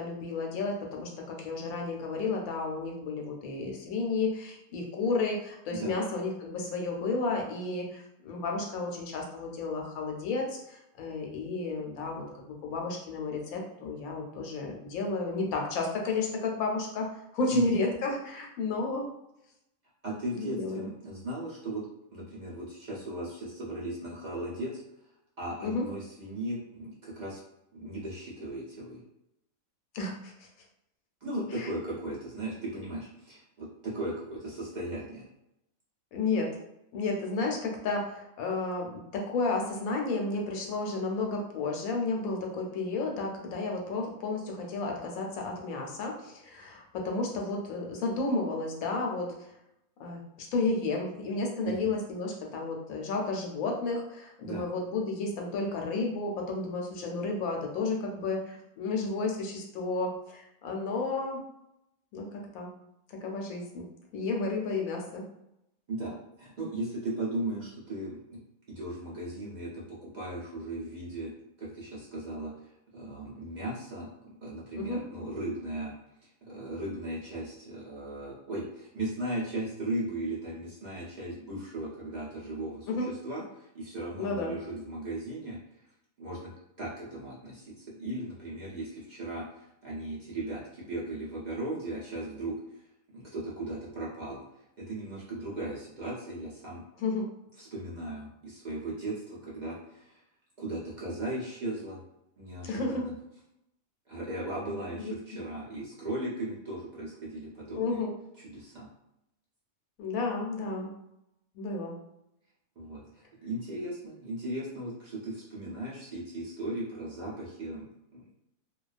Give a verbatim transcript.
любила делать, потому что, как я уже ранее говорила, да, у них были вот и свиньи, и куры, то есть Да. мясо у них как бы свое было, и м, бабушка очень часто вот делала холодец, э, и да, вот как бы по бабушкиному рецепту я вот тоже делаю. Не так часто, конечно, как бабушка, очень Мгм. редко, но А ты в детстве, делаю. м, знала, что вот, например, вот сейчас у вас все собрались на холодец, а Мгм. одной свиньи, м, как раз не досчитываете вы? Ну, вот такое какое-то, знаешь, ты понимаешь, вот такое какое-то состояние. Нет, нет, ты знаешь, как-то, э, такое осознание мне пришло уже намного позже. У меня был такой период, да, когда я вот пол полностью хотела отказаться от мяса, потому что вот, э, задумывалась, да, вот, э, что я ем, и мне Мгм. становилось немножко там вот, э, жалко животных. Думаю, Да. вот буду есть там только рыбу, потом думаю, слушай, ну рыба- это тоже как бы, м, живое существо. А, но но как-то такова жизнь. Ем и рыба, и мясо. Да. Ну, если ты подумаешь, что ты м, идешь в магазин и это покупаешь уже в виде, как ты сейчас сказала, э, мяса, э, Мгм. например, ну, рыбная, э, рыбная часть, э, ой, мясная часть рыбы или там мясная часть бывшего когда-то живого Мгм. существа, и все равно Ну оно да. лежит в магазине, можно к- так к этому относиться. Или, например, если вчера они, эти ребятки, бегали в огороде, а сейчас вдруг м, кто-то куда-то пропал, это немножко другая ситуация. Я сам вспоминаю из своего детства, когда куда-то коза исчезла неожиданно, а, э, а была еще Интересно. вчера. И с кроликами тоже происходили подобные Мгм. чудеса. Да, да, было. Вот. Интересно, интересно, вот, что ты вспоминаешь все эти истории про запахи.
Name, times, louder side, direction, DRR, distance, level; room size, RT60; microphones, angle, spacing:
voice 1, 0.0-17.1 17.3-19.1 20.3-20.9 25.6-25.9 29.9-30.3 31.5-31.7 36.1-36.5 36.9-49.3 50.0-61.4 62.1-62.7 63.1-63.8 64.1-65.2 74.8-75.0 82.9-83.1 84.2-84.5 97.0-97.2 102.7-103.1 104.7-105.1 107.7-108.1 110.0-110.9 111.5-111.9, left 3 dB, 80° left, 1 dB, 1.0 m, -32 dB
voice 2, 20.0-21.9 22.1-24.8 25.4-27.4 27.7-29.0 31.2-35.3 51.6-51.9 54.4-54.6 65.9-68.4 68.7-71.3 71.6-72.5 72.9-74.1 74.4-75.9 76.2-85.6 86.2-86.5 86.8-92.6 93.1-94.4 94.8-96.8 97.6-100.2 100.6-102.0 102.4-103.2 104.1-108.0 108.4-108.9 112.8-117.9 118.1-118.2, right 1 dB, 60° right, -6 dB, 0.4 m, -37 dB
2.3 x 2.3 x 2.4 m, 0.83 s
omnidirectional pair, 1.5 m